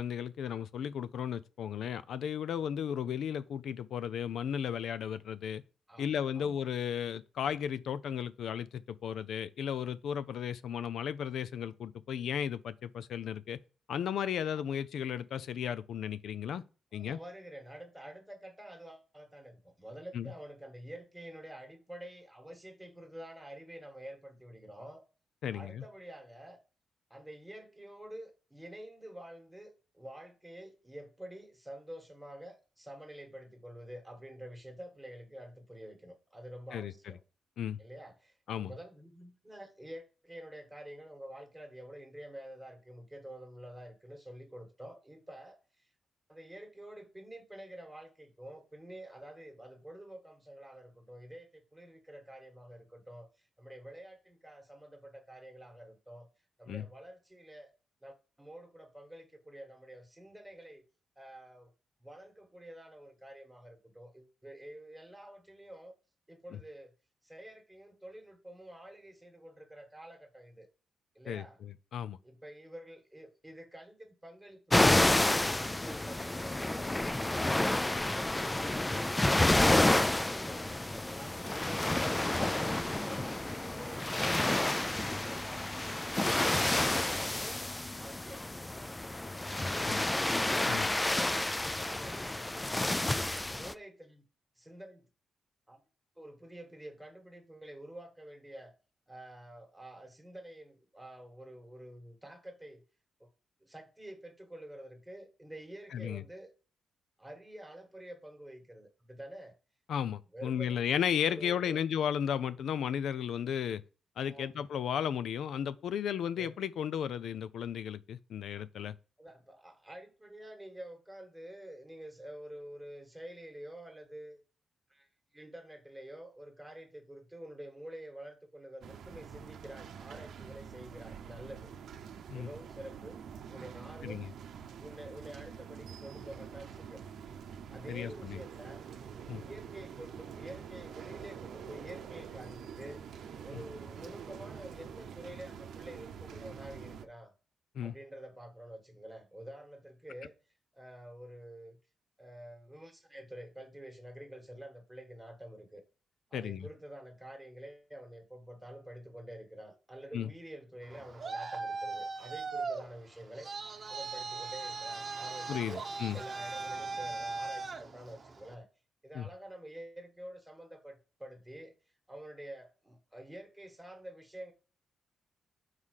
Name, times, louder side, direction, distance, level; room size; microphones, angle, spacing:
voice 1, 0.0-5.6 6.0-13.6 13.9-16.6 16.9-17.2 20.1-20.3 25.4-25.8 36.7-36.9 37.6-37.8 38.5-38.7 56.7-56.8 71.3-72.2 89.9-90.0 90.7-90.9 105.9-106.2 109.9-113.8 114.2-118.9 132.3-132.5 134.0-134.3 137.9-138.4 139.3-139.4 143.5-143.6 147.7-147.9 156.3-156.7 160.1-160.3 165.5-166.2 169.2-169.3, left 8 dB, 80° left, 0.4 m, -34 dB
voice 2, 5.9-6.6 14.6-14.7 16.9-25.0 25.5-26.6 27.1-37.2 37.8-45.9 46.3-56.3 56.6-57.7 58.0-60.8 61.2-61.7 62.0-65.9 66.3-66.9 67.2-70.7 71.1-71.6 72.2-76.9 77.3-85.7 86.2-87.6 88.0-89.1 89.5-89.9 90.4-92.5 93.5-94.2 94.6-95.1 95.7-95.8 96.1-98.7 99.1-102.8 103.2-103.3 103.6-106.5 107.2-109.5 110.3-110.9 111.3-111.8 114.2-114.7 116.3-116.5 119.2-124.4 124.9-131.7 132.3-133.2 133.5-134.3 134.8-137.0 137.7-138.9 139.4-143.0 143.4-147.3 147.8-150.3 150.7-151.8 152.2-155.8 156.3-163.5 163.9-165.8 166.1-168.7 169.0-171.7 172.1-174.5, right 1 dB, 5° right, 1.6 m, -49 dB
sound 1, 74.7-93.7, left 1 dB, 15° left, 0.3 m, -30 dB
sound 2, 128.8-147.1, right 7 dB, 80° right, 0.7 m, -46 dB
Traffic noise roadway noise, 160.8-168.5, right 4 dB, 40° right, 0.8 m, -39 dB
5.6 x 4.8 x 6.5 m
cardioid pair, 120°, 0 cm